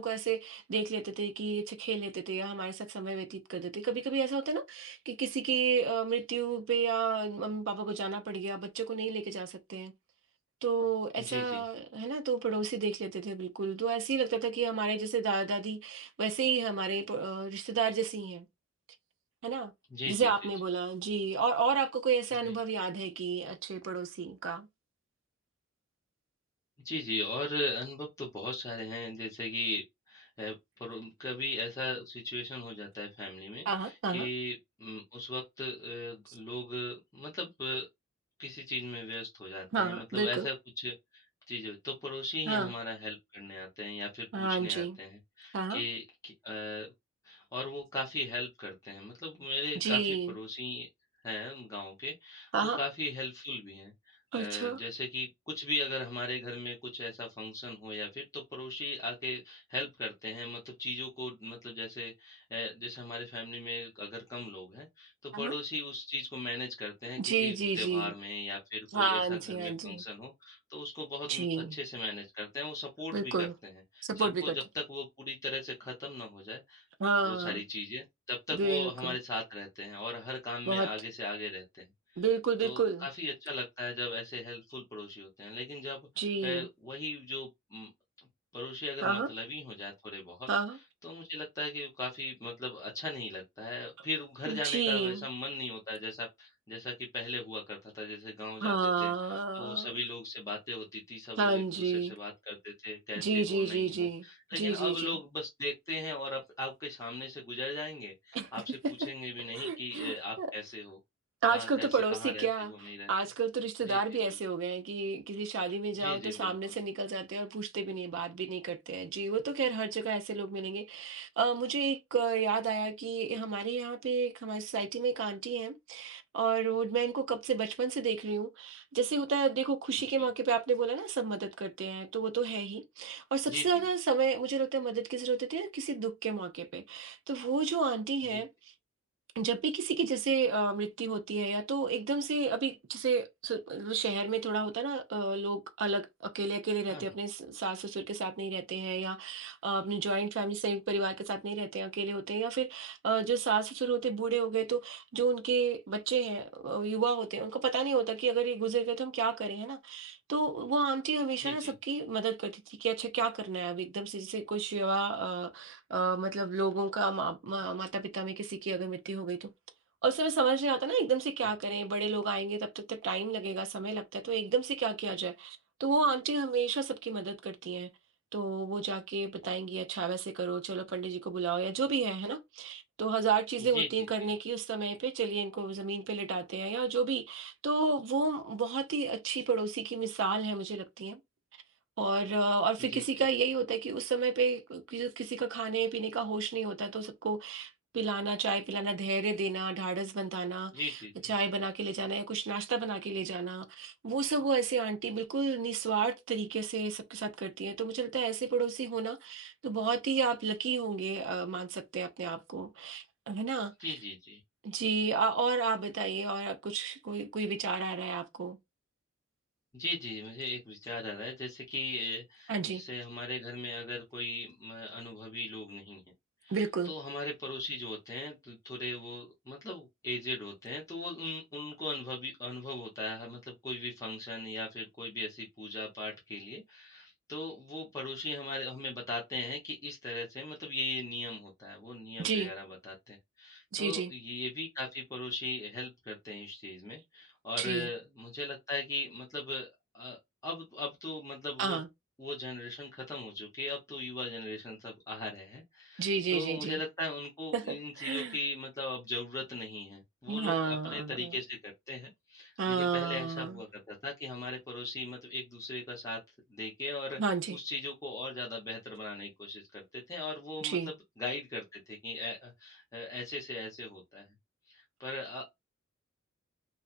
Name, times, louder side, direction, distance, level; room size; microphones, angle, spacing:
voice 1, 0.0-9.9 10.6-18.5 19.4-19.7 20.1-24.7 33.7-34.3 39.7-40.5 42.5-42.7 44.3-45.0 45.5-45.8 49.8-50.4 52.5-52.8 54.3-54.8 65.3-65.5 67.2-68.1 68.9-70.0 71.3-71.8 73.1-73.5 74.1-74.6 77.0-77.6 78.5-79.2 80.7-80.9 82.2-83.1 86.2-86.7 89.0-89.3 90.5-90.8 94.5-95.2 98.6-99.9 101.4-102.2 103.2-104.2 104.5-105.2 108.3-108.5 109.5-110.5 111.4-138.5 139.4-169.5 170.0-177.9 178.3-191.2 192.0-201.0 201.2-213.7 214.6-218.6 222.5-222.8 226.5-226.9 242.2-242.5 243.7-244.1 247.6-247.9 251.6-251.9 256.0-256.8 257.5-258.4 260.3-261.4 262.6-263.6 267.2-267.6 270.6-270.9, right 5 dB, 65° right, 0.4 m, -31 dB
voice 2, 11.2-11.6 19.9-20.3 22.4-22.5 26.8-37.9 38.4-46.9 47.2-50.9 51.2-52.5 52.7-74.5 74.7-76.8 77.2-81.9 82.1-82.2 82.6-87.9 88.5-90.5 91.0-98.7 99.0-108.8 109.0-111.0 111.5-112.5 112.8-113.1 113.9-114.0 114.3-114.4 116.0-116.5 130.2-130.3 133.5-133.8 138.3-138.4 146.9-147.0 161.4-161.7 183.7-183.9 192.9-193.0 200.7-201.3 213.8-214.4 219.7-226.0 226.4-226.6 226.8-249.7 249.9-251.8 252.2-261.6 261.9-266.2 266.5-267.2 267.5-274.2 274.7-275.5, left 2 dB, 15° left, 0.9 m, -39 dB
2.9 x 2.3 x 2.5 m
head